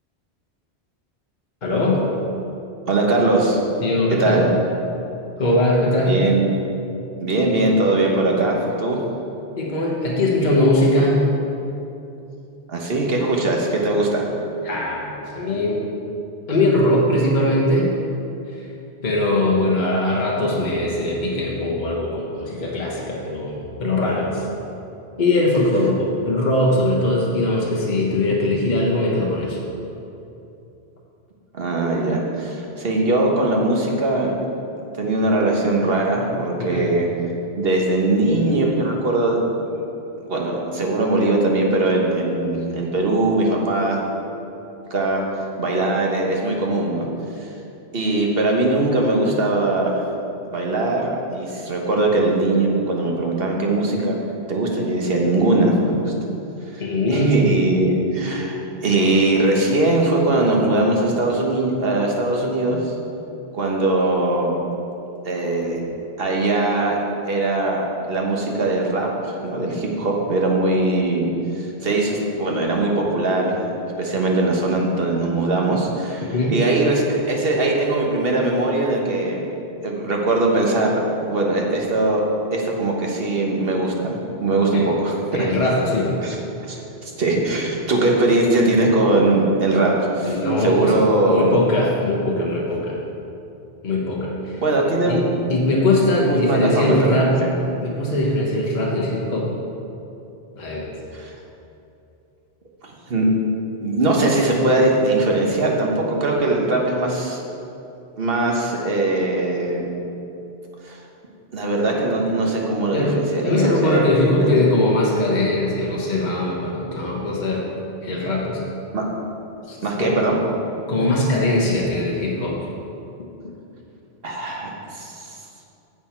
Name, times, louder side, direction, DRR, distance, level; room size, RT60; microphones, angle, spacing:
voice 1, 1.6-2.1 3.8-4.4 5.4-6.2 9.6-11.2 14.6-15.8 16.5-17.9 18.5-18.7 19.0-24.4 25.2-29.6 36.6-36.9 56.8-57.4 76.3-76.6 84.7-84.9 85.3-86.1 90.2-93.0 93.8-94.6 95.1-95.2 95.5-97.4 97.8-99.5 100.6-100.9 112.9-117.6 118.0-118.6 119.7-120.2 120.9-122.6 123.2-123.3, left 1 dB, 45° left, -3 dB, 1.3 m, -20 dB
voice 2, 2.9-3.6 4.2-4.5 6.1-6.4 7.2-9.0 12.7-14.3 31.5-34.3 35.0-37.1 37.6-39.4 40.3-44.0 44.9-45.2 45.6-47.1 47.9-50.1 50.5-54.2 54.5-56.1 56.7-62.9 63.5-64.6 65.2-65.8 66.2-67.0 67.3-79.4 79.8-82.2 82.5-85.9 86.2-86.4 86.7-91.6 94.6-95.2 96.0-97.5 101.1-101.3 102.8-103.3 103.8-107.4 108.2-109.9 110.8-111.0 111.5-114.6 118.9-119.0 119.8-120.4 124.2-125.3, right 2 dB, 60° right, 0 dB, 1.4 m, -21 dB
9.7 x 6.9 x 4.5 m, 2.8 s
omnidirectional pair, 1.1 m